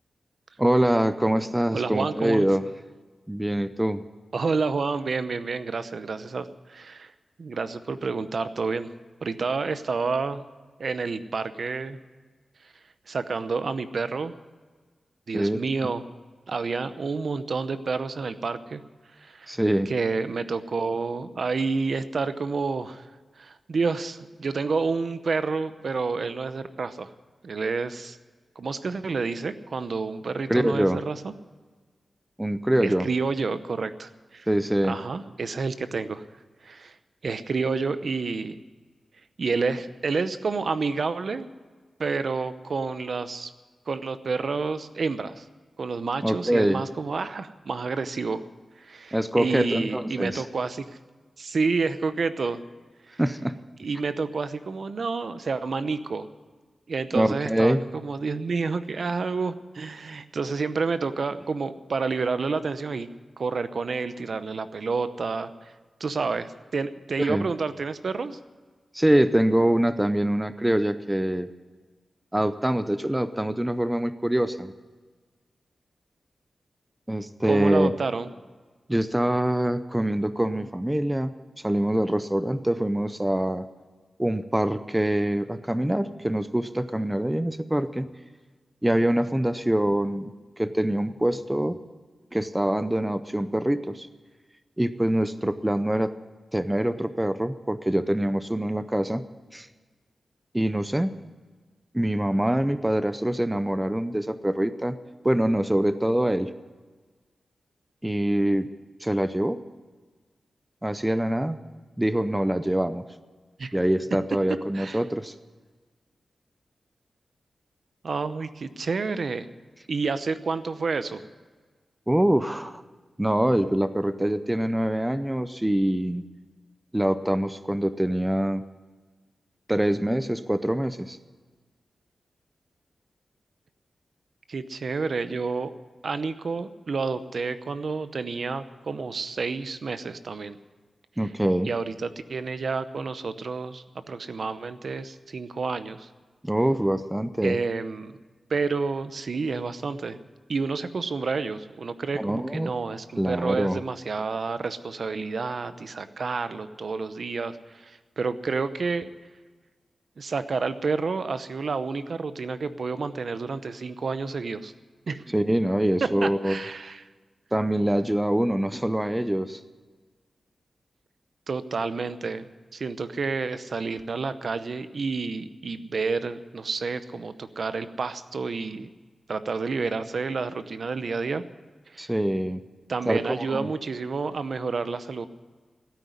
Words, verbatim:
Hola, ¿cómo estás? Hola ¿Cómo Juan, te ha ¿cómo vas? ido? Bien, ¿y tú? Hola Juan, bien, bien, bien, gracias, gracias a- gracias por preguntar, todo bien. Ahorita estaba en el parque sacando a mi perro. Dios Sí, mío, había un montón de perros en el parque sí, que me tocó ahí estar como, Dios, yo tengo un perro, pero él no es de raza. Él es, ¿cómo es que se le dice cuando un perrito no es de criollo, raza? un Es criollo. criollo, correcto. Sí, sí, Ajá, ese es el que tengo. Es criollo y, y él es, él es como amigable, pero con las, con los perros hembras, con los ok. machos y es más como, ah, más agresivo. Es coqueto Y, y me entonces. tocó así, sí, es coqueto. Y me tocó así como, no, se llama Nico. Y entonces Ok, estaba como, Dios mío, ¿qué hago? Entonces siempre me toca como para liberarle la atención y correr con él, tirarle la pelota. Tú sabes, te, te iba a sí. preguntar, ¿tienes perros? Sí, tengo una también, una criolla que adoptamos. De hecho, la adoptamos de una forma muy curiosa. ¿Cómo la Este, adoptaron? yo estaba comiendo con mi familia, salimos del restaurante, fuimos a un parque a caminar, que nos gusta caminar ahí en ese parque, y había una fundación que tenía un puesto que estaba dando en adopción perritos. Y pues nuestro plan no era tener otro perro, porque ya teníamos uno en la casa, y no sé, mi mamá y mi padrastro se enamoraron de esa perrita, bueno, no, sobre todo él, y se la llevó. Así de la nada, dijo, no, la llevamos. Y ahí está todavía con nosotros. Ay, qué chévere. ¿Y hace cuánto fue eso? Uf, no, y pues la perrita ya tiene nueve años y la adoptamos cuando tenía tres meses, cuatro meses. Qué chévere. Yo a Nico lo adopté cuando tenía como seis meses también. Ok, Y ahorita tiene ya con nosotros aproximadamente cinco años. uf, bastante. Em, pero sí, es bastante. Y uno se acostumbra a ellos. Uno cree como que Oh, no, es que un perro es claro. demasiada responsabilidad y sacarlo todos los días. Pero creo que sacar al perro ha sido la única rutina que puedo mantener durante cinco años seguidos. Sí, ¿no? Y eso también le ayuda a uno, no solo a ellos. Totalmente. Siento que salir a la calle y, y ver, no sé, como tocar el pasto y tratar de liberarse de la rutina del día a día, Sí, estar también ayuda como, muchísimo a mejorar la salud.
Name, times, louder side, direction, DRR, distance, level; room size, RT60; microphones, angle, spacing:
voice 1, 0.6-2.6 3.3-4.0 15.3-15.6 19.5-19.9 30.5-31.0 32.4-33.1 34.5-35.0 46.2-46.8 49.1-50.4 53.2-53.6 57.1-57.9 67.2-67.5 68.9-71.5 72.3-74.7 77.1-77.9 78.9-81.3 81.6-83.6 84.2-88.1 88.8-91.8 92.3-94.1 94.8-96.1 96.5-99.2 99.5-99.7 100.5-101.1 101.9-105.0 105.2-106.5 108.0-108.7 109.0-109.6 110.8-111.6 112.0-113.0 113.7-115.3 122.1-122.8 123.2-126.2 126.9-128.6 129.7-131.2 141.2-141.7 146.4-147.6 152.1-152.7 153.2-153.8 165.3-166.6 167.5-169.6 182.0-182.6 183.1-183.7, right 1 dB, 10° right, 12 dB, 0.6 m, -24 dB
voice 2, 1.7-2.5 4.3-7.1 7.4-8.9 9.2-10.4 10.8-12.0 13.1-14.3 15.3-16.0 16.5-18.8 19.2-19.5 19.9-23.1 23.4-27.1 27.4-28.2 28.6-31.3 32.8-34.5 34.8-36.2 36.6-37.0 37.2-38.6 39.4-41.5 42.0-43.5 43.9-45.4 45.8-48.4 48.8-50.8 51.4-52.6 53.1-53.2 53.8-56.3 56.9-63.1 63.4-65.7 66.0-68.4 77.4-78.3 113.6-113.7 114.7-115.0 118.0-119.5 119.9-121.2 134.5-135.7 136.0-140.6 141.6-146.1 147.4-148.1 148.5-150.2 150.5-159.1 160.2-164.7 165.1-165.2 166.0-167.0 171.5-178.9 179.3-181.4 181.9-182.1 182.9-185.3, right 4 dB, 60° right, 12 dB, 0.8 m, -29 dB
16.0 x 9.3 x 9.6 m, 1.4 s
wide cardioid pair, 115°, 0 cm